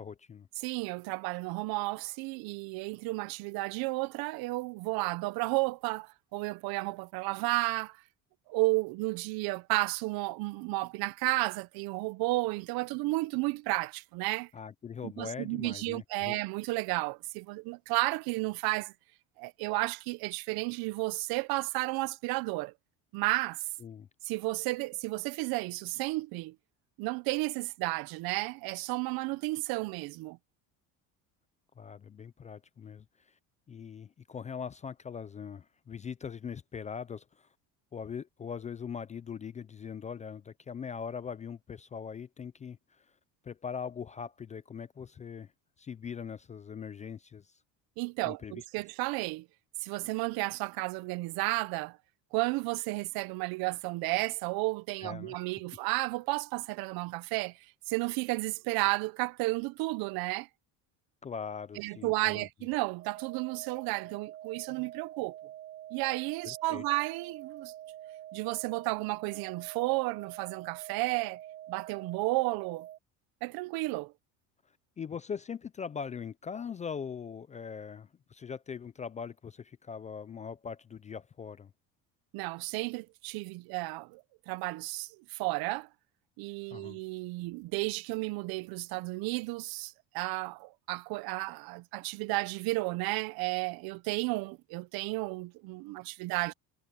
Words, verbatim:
rotina? Sim, eu trabalho no home office e entre uma atividade e outra eu vou lá, dobro a roupa, ou eu ponho a roupa para lavar, ou no dia passo um mo um mop na casa, tenho robô, então é tudo muito, muito prático, né. Ah, aquele robô Você é demais, dividir o né. Ro é, muito legal. Se vo claro que ele não faz eh, eu acho que é diferente de você passar um aspirador, mas Sim. se você de se você fizer isso sempre, não tem necessidade, né, é só uma manutenção mesmo. Claro, é bem prático mesmo. E e com relação àquelas, hã, visitas inesperadas, ou a ve ou às vezes o marido liga dizendo: "Olha, daqui a meia hora vai vir um pessoal aí, tem que preparar algo rápido aí", como é que você se vira nessas emergências Então, por isso que eu imprevistas? te falei, se você manter a sua casa organizada, quando você recebe uma ligação dessa ou tem É, algum né. amigo fa "Ah, vou posso passar aí pra tomar um café?", você não fica desesperado catando tudo, né. Claro, "Eh, sim, toalha aqui", entendi. não, tá tudo no seu lugar, então com isso eu não me preocupo. E aí só Perfeito. vai de você botar alguma coisinha no forno, fazer um café, bater um bolo, é tranquilo. E você sempre trabalhou em casa ou, eh, você já teve um trabalho que você ficava a maior parte do dia fora? Não, sempre tive, eh, trabalhos fora, Aham. e desde que eu me mudei para os Estados Unidos, a a co a atividade virou, né, eh, eu tenho eu tenho um uma atividade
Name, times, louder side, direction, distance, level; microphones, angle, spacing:
voice 1, 0.0-0.5 14.5-16.4 23.8-24.1 31.8-33.0 33.7-37.5 37.9-43.0 43.4-45.5 45.8-47.5 48.2-48.5 55.0-55.4 61.2-62.5 66.4-66.8 75.0-81.7 86.7-87.0, left 6 dB, 20° left, 0.4 m, -41 dB
voice 2, 0.6-8.0 8.5-14.5 15.0-18.9 19.4-22.7 23.1-23.6 24.2-26.6 27.0-30.4 48.0-49.5 49.8-52.0 52.3-57.6 57.9-60.5 61.8-65.4 65.9-67.7 68.3-71.4 71.7-72.9 73.4-74.1 82.3-85.9 86.4-96.5, right 23 dB, 65° right, 0.8 m, -32 dB
sound 1, 63.0-73.0, right 13 dB, 30° right, 1.8 m, -46 dB
cardioid pair, 130°, 39 cm